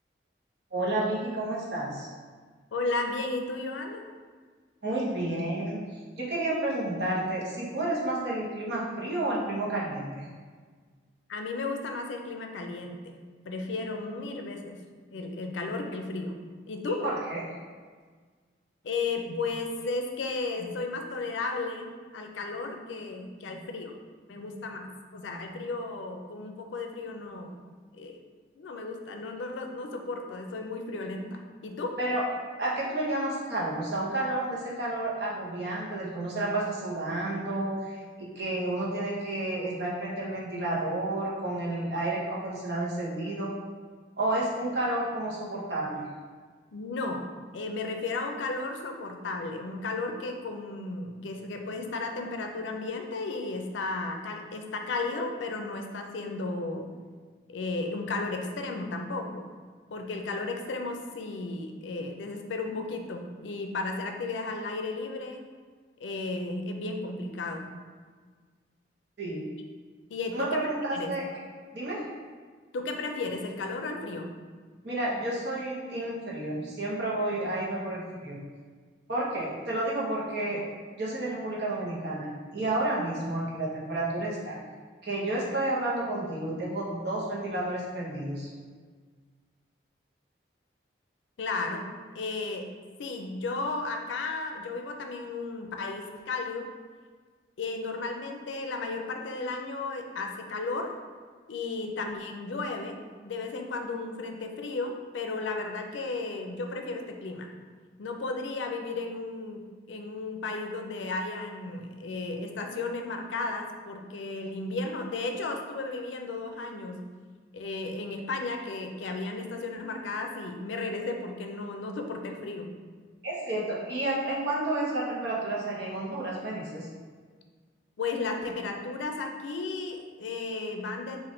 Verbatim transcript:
Hola Vicky, ¿cómo estás? Hola, bien, ¿y tú, Joana? Muy bien. Yo quería preguntarte si tú eres más del clima frío o el clima caliente. A mí me gusta más el clima caliente. Prefiero mil veces el, el calor que el frío. ¿Y ¿Y por tú? qué? Eh, pues es que soy más tolerable al calor que, que al frío. Me gusta más. O sea, el frío, con un poco de frío no, eh, no me gusta, no, no, no, no soporto, soy muy friolenta. ¿Y tú? Pero, ¿a qué tú le llamas calor? O sea, un calor de ese calor agobiante, del que uno se la pasa sudando y que uno tiene que estar frente al ventilador con el aire acondicionado encendido. ¿O es un calor como soportable? No, eh, me refiero a un calor soportable, un calor que, con, que, es- que puede estar a temperatura ambiente y está, cal- está cálido, pero no está haciendo eh, un calor extremo tampoco, porque el calor extremo sí eh, desespera un poquito y para hacer actividades al aire libre eh, es bien complicado. Sí. ¿Y Tú me tú qué prefieres? preguntaste, dime. ¿Tú qué prefieres, el calor o el frío? Mira, yo soy team frío, siempre voy a irme por el frío. ¿Por qué? Te lo digo porque yo soy de República Dominicana y ahora mismo aquí la temperatura está que yo estoy hablando contigo y tengo dos ventiladores prendidos. Claro, eh, sí, yo acá, yo vivo también en un país cálido. Eh, normalmente la mayor parte del año eh, hace calor y también llueve, de vez en cuando un frente frío, pero la verdad que yo prefiero este clima. No podría vivir en un, en un país donde hayan eh, estaciones marcadas porque el invierno, de hecho estuve viviendo dos años eh, en España que, que habían estaciones marcadas y me regresé porque no, no soporté el frío. Es cierto. ¿Y en, en cuánto es la temperatura allá en Honduras, me dices? Pues las temperaturas aquí eh, van de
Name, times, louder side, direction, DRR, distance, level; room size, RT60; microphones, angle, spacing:
voice 1, 0.7-2.1 4.8-10.3 16.9-17.4 32.0-32.2 32.6-43.5 44.2-46.0 69.2-69.4 70.3-71.2 71.7-72.0 74.8-78.4 79.1-80.6 80.9-84.6 85.0-88.5 123.2-126.9, right 1 dB, 65° right, -5 dB, 0.9 m, -31 dB
voice 2, 2.7-4.0 11.3-13.0 13.4-14.8 15.1-16.3 16.7-17.0 18.8-23.9 24.3-27.6 27.9-28.2 28.6-31.9 46.7-47.3 47.5-56.9 57.5-59.5 59.9-65.4 66.0-67.7 70.1-71.2 72.7-74.3 91.4-91.9 92.1-92.7 93.0-96.7 97.6-100.9 101.5-103.0 103.2-107.5 108.0-117.0 117.5-122.7 128.0-131.2, left 3 dB, 85° left, 4 dB, 0.4 m, -34 dB
3.5 x 2.5 x 3.7 m, 1.5 s
head